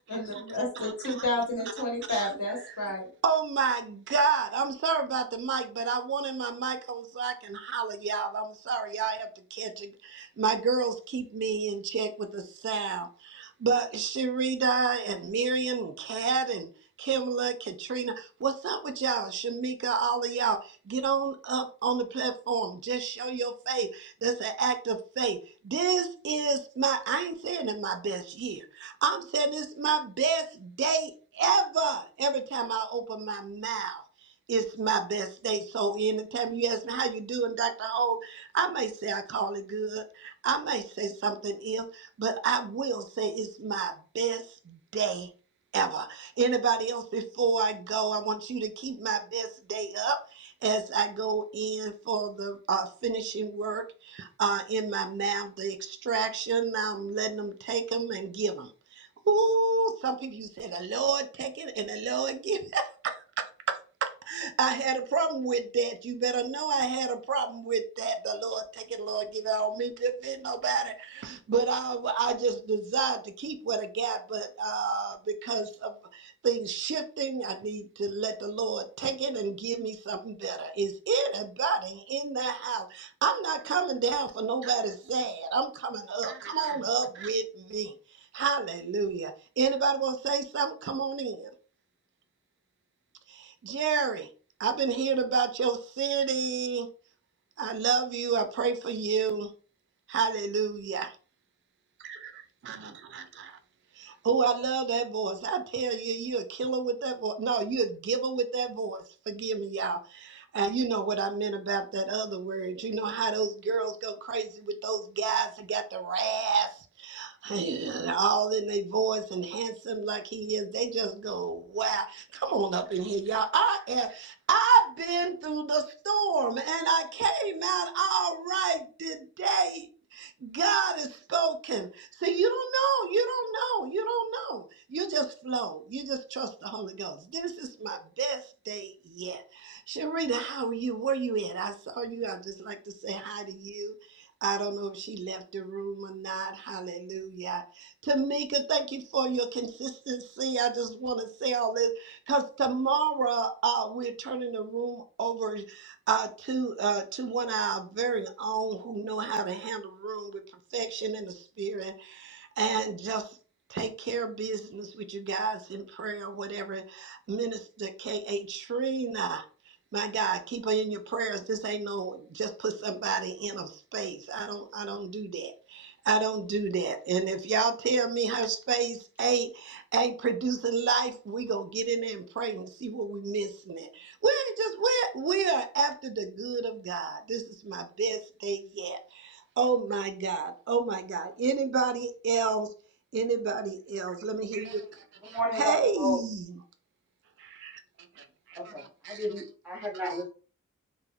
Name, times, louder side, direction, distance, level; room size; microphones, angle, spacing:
voice 1, 0.1-3.1, left 1 dB, 85° left, 1.2 m, -31 dB
voice 2, 0.8-1.2 2.1-2.3 3.2-16.7 17.0-25.4 25.6-34.0 34.5-45.3 45.7-58.7 59.0-87.4 87.7-87.9 88.3-91.5 93.3-94.3 94.6-96.9 97.6-99.5 100.1-101.1 102.0-102.3 102.7-102.8 103.1-103.6 104.0-160.4 160.7-163.3 163.7-169.5 169.9-192.7 193.1-196.5 198.2-199.3 200.0-200.3, right 5 dB, 50° right, 0.3 m, -30 dB
voice 3, 195.2-196.2 198.6-200.3, equal, 5° right, 0.6 m, -32 dB
3.4 x 2.0 x 2.2 m
head